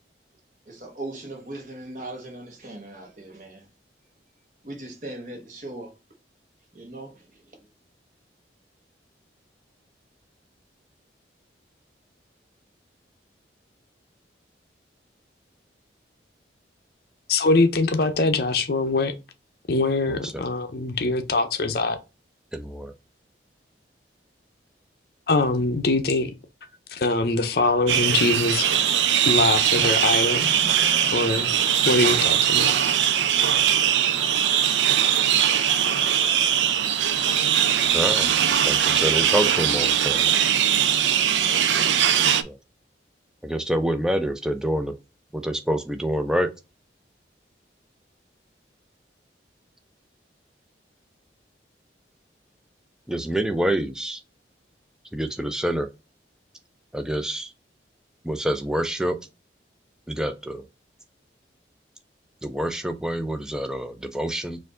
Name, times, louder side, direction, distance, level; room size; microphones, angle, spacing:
voice 1, 0.7-3.7 4.6-6.0 6.7-7.7, right 2 dB, 45° right, 1.1 m, -39 dB
voice 2, 17.3-19.1 19.7-22.0 25.3-26.3 26.9-28.7 29.3-30.5 31.1-31.5 31.8-32.8, left 3 dB, 55° left, 0.5 m, -23 dB
voice 3, 20.1-20.4 22.5-22.9 37.6-40.3 42.4-42.6 43.4-44.9 45.3-46.5 53.1-54.2 55.1-55.9 56.9-57.5 58.2-59.2 60.1-60.7 62.4-64.6, right 1 dB, 5° right, 0.3 m, -27 dB
sound 1, 27.9-42.4, right 9 dB, 80° right, 0.4 m, -21 dB
4.4 x 2.6 x 3.7 m
head